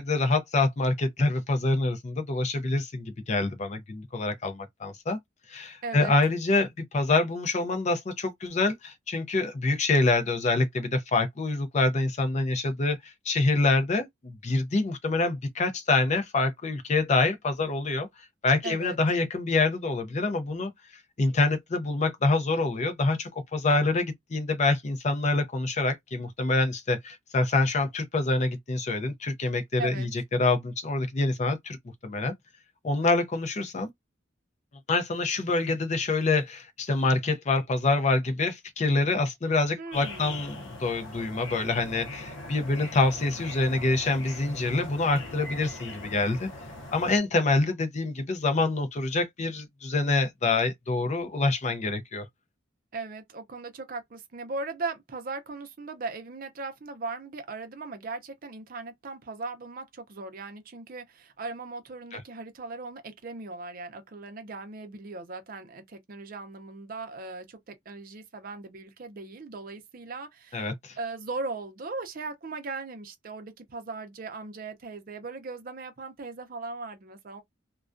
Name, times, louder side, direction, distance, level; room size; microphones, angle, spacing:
voice 1, 0.0-5.2 5.5-18.1 18.4-20.7 21.2-31.8 32.0-32.3 32.8-33.9 34.9-46.5 46.9-52.3 62.1-62.2 70.5-71.0, left 3 dB, 35° left, 0.5 m, -26 dB
voice 2, 5.8-6.1 18.6-19.0 29.8-30.1 39.8-40.4 52.9-70.7 71.0-77.4, right 3 dB, 50° right, 0.6 m, -38 dB
sound 1, 39.9-47.2, left 2 dB, 75° left, 0.6 m, -40 dB
2.2 x 2.2 x 2.5 m
head